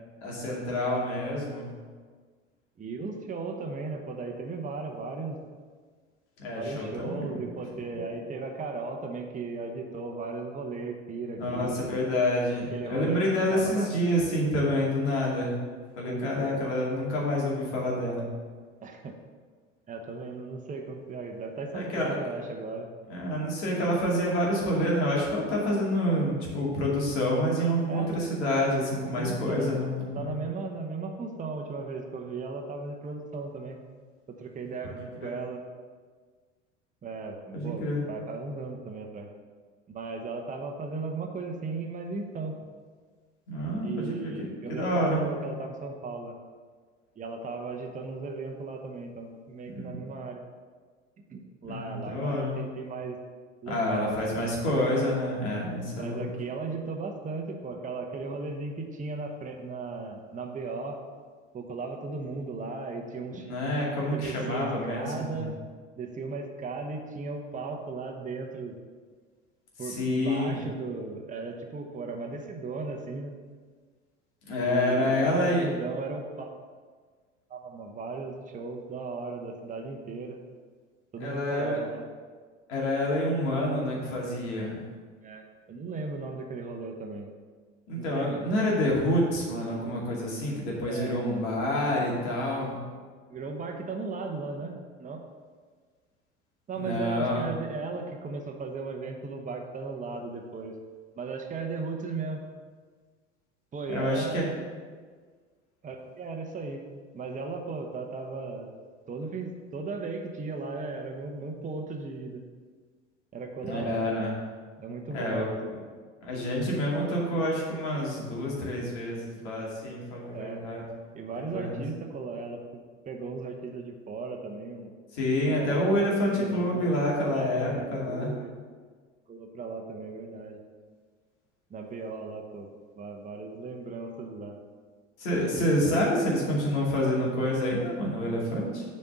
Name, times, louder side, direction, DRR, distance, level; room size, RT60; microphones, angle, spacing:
voice 1, 0.2-1.7 6.4-7.5 11.4-15.5 16.0-18.2 21.7-22.1 23.1-30.4 34.8-35.4 37.5-38.0 43.5-44.3 44.7-45.2 49.7-50.0 51.7-52.6 53.7-56.3 63.4-65.5 69.8-70.6 74.5-75.7 81.2-81.8 82.7-84.8 87.9-92.8 96.8-97.5 103.9-104.4 113.6-114.3 115.1-115.5 116.2-120.8 121.5-121.8 125.1-128.3 135.2-138.9, left 1 dB, 70° left, -3 dB, 2.5 m, -28 dB
voice 2, 2.8-5.4 6.5-12.0 12.7-13.2 13.5-13.9 14.8-14.9 16.1-16.6 18.8-19.1 19.9-22.9 27.9-28.1 29.2-29.7 30.1-33.8 34.3-34.9 35.2-35.6 37.0-39.3 39.9-42.6 43.8-46.4 47.2-50.4 51.3-53.2 53.6-54.2 56.0-61.0 61.5-63.5 64.1-65.6 66.0-68.8 69.8-73.3 74.6-76.5 77.5-80.4 81.1-82.1 85.2-87.3 87.9-88.7 90.8-91.1 93.3-95.2 96.7-100.7 101.2-102.4 103.7-104.5 105.8-106.8 107.1-108.7 109.1-112.4 113.3-114.0 114.8-115.7 120.3-120.6 121.1-122.6 123.0-124.9 125.4-126.0 126.3-126.9 127.3-128.5 129.3-130.6 131.7-132.7 133.0-134.6, right 4 dB, 20° right, 2 dB, 1.0 m, -36 dB
7.0 x 4.4 x 6.7 m, 1.5 s
figure-of-eight pair, 75°, 37 cm